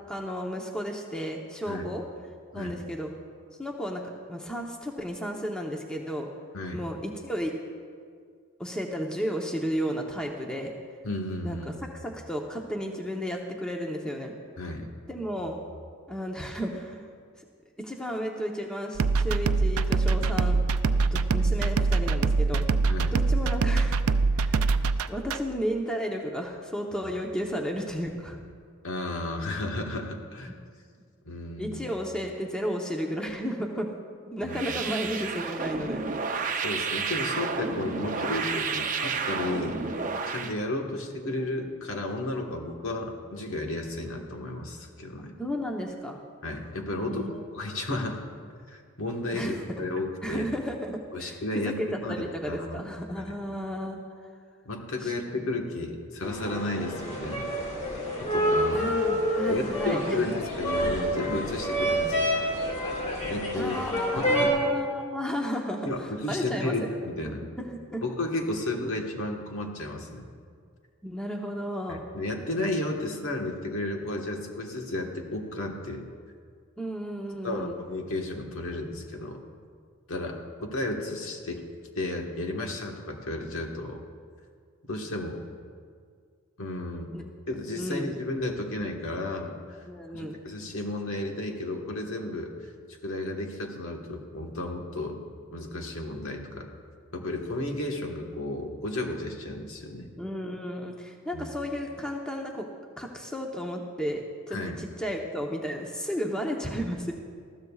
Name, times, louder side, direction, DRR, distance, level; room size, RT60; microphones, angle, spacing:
voice 1, 0.1-2.0 2.5-3.1 3.6-4.0 4.3-6.3 6.7-7.6 8.6-10.7 11.4-11.7 12.0-14.3 15.1-15.6 16.1-17.1 17.8-20.6 20.9-22.6 23.1-24.0 24.4-24.7 25.1-28.4 31.6-33.9 34.3-36.0 45.4-46.2 47.0-47.4 49.3-49.8 50.2-51.4 51.6-54.0 55.0-55.4 58.7-60.3 63.5-65.9 66.3-66.9 67.2-68.0 71.0-72.0 76.8-77.8 87.1-87.2 87.8-88.1 89.9-90.4 100.1-102.7 103.0-104.2 104.5-107.1, equal, 5° left, 0 dB, 0.9 m, -33 dB
voice 2, 11.0-11.9 14.6-14.9 22.9-23.2 28.8-30.5 31.2-31.8 34.4-34.8 36.6-40.0 40.3-45.3 46.4-47.2 47.5-48.2 48.7-50.4 51.1-52.9 54.6-57.5 58.2-58.9 59.5-62.3 63.2-63.8 64.1-64.6 65.9-67.4 68.0-70.3 71.9-76.0 77.4-79.4 80.1-81.6 81.9-84.0 84.9-85.4 86.6-87.1 87.5-89.9 90.1-95.2 95.5-96.7 97.1-100.1 101.3-101.5 104.5-104.8, left 2 dB, 65° left, 1 dB, 1.5 m, -33 dB
sound 1, 19.0-25.4, right 4 dB, 80° right, 0.4 m, -24 dB
sound 2, 34.5-40.5, right 5 dB, 35° right, 0.6 m, -31 dB
sound 3, 56.2-64.5, equal, 30° left, 2.0 m, -28 dB
20.0 x 14.5 x 2.4 m, 2.1 s
head